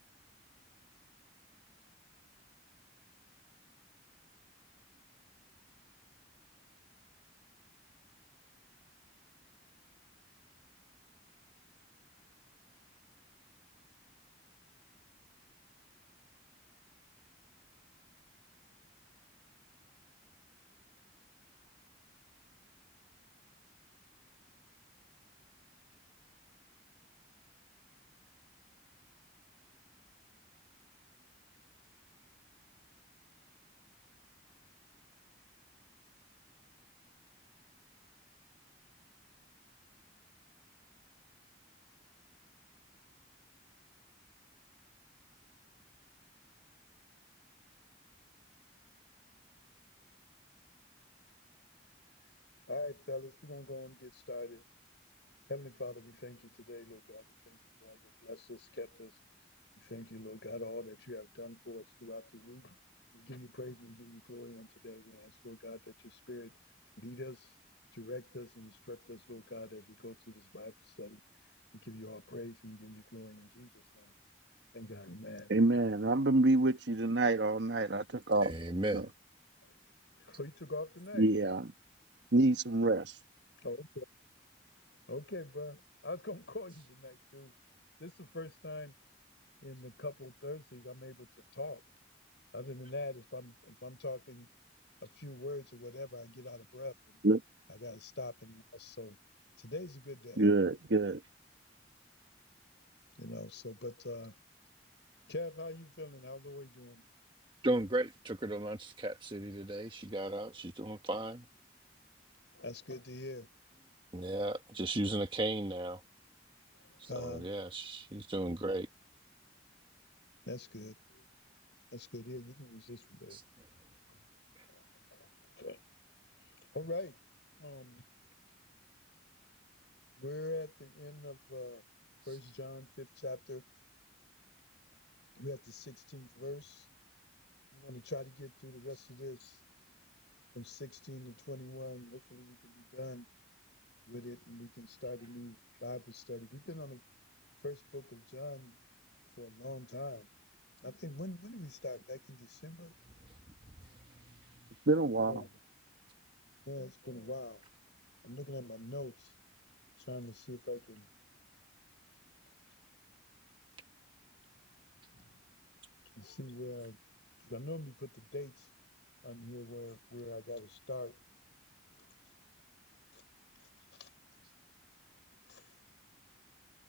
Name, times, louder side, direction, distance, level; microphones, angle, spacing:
voice 1, 52.7-54.6 55.5-59.2 59.8-62.8 63.1-66.6 67.0-67.6 67.9-71.2 71.8-74.1 74.7-75.5 79.6-79.7 80.2-81.3 83.6-84.1 85.1-87.5 88.0-88.9 89.6-91.8 92.5-94.5 95.0-97.2 97.7-99.2 99.6-100.5 103.2-104.4 105.3-107.0 112.5-113.5 116.7-117.5 120.5-121.2 121.9-123.4 124.7-124.9 125.1-125.8 126.4-127.2 127.6-128.0 130.2-131.9 132.3-133.6 135.3-136.9 137.7-139.6 140.5-143.3 144.1-147.0 147.6-148.8 149.4-150.3 150.8-152.9 153.8-153.9 155.3-155.5 156.7-157.6 158.2-159.3 160.0-161.1 165.1-165.3 166.1-167.0 167.4-168.7 169.2-171.2 173.1-173.2 173.6-174.1 175.5-175.9, left 2 dB, 85° left, 5.5 m, -44 dB
voice 2, 75.5-78.6 78.9-79.0 81.2-81.7 82.3-83.1 97.2-97.4 100.4-101.2 154.9-155.4, right 2 dB, 80° right, 1.2 m, -27 dB
voice 3, 78.4-79.1 107.6-111.4 114.1-116.0 117.0-118.9 123.3-123.4 153.2-153.3 154.2-154.3, right 1 dB, 30° right, 1.4 m, -35 dB
head